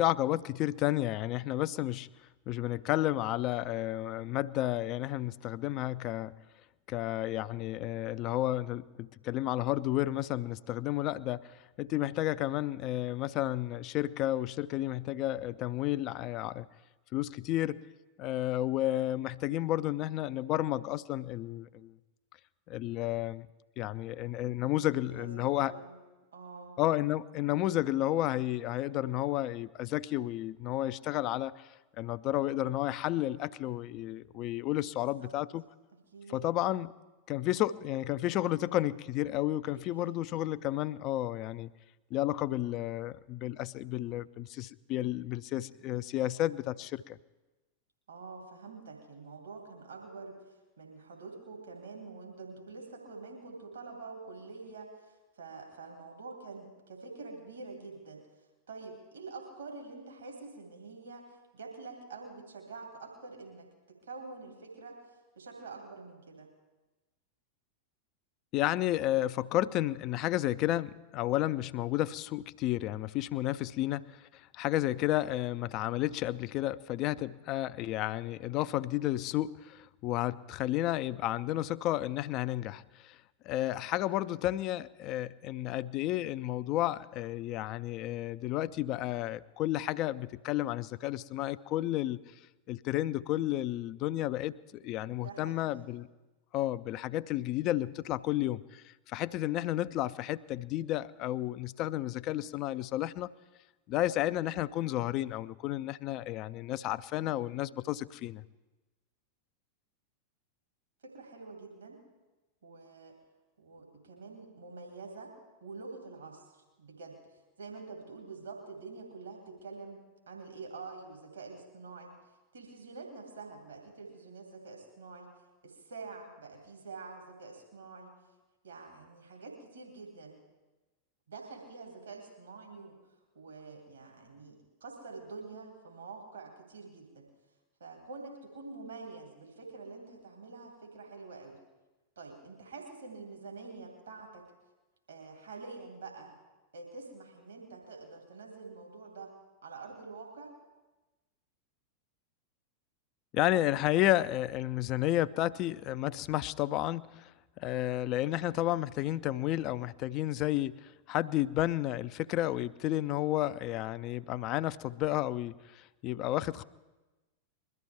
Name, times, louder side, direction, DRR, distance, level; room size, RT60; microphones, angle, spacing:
voice 1, 0.0-2.1 2.5-6.4 6.9-16.7 17.1-17.8 18.2-22.0 22.7-23.5 23.8-25.7 26.8-31.7 32.0-35.6 36.3-36.9 37.3-41.7 42.1-47.2 68.5-83.2 83.4-92.2 92.7-96.1 96.5-103.3 103.9-108.4 153.3-166.6, left 14 dB, 40° left, 16 dB, 0.4 m, -32 dB
voice 2, 24.7-26.0 26.3-26.8 35.2-35.3 36.1-36.4 39.7-40.2 48.1-58.2 58.7-61.3 61.5-66.5 95.1-96.0 111.0-112.0 112.6-113.2 113.6-115.3 115.6-116.5 116.8-120.0 120.3-122.2 122.5-125.3 125.6-128.1 128.6-130.4 131.3-132.9 133.3-137.3 137.8-141.6 142.2-144.5 145.1-146.4 146.7-149.3 149.6-150.5, right 4 dB, 70° right, 1 dB, 2.4 m, -46 dB
22.0 x 13.0 x 3.5 m, 1.1 s
figure-of-eight pair, 90°, 0 cm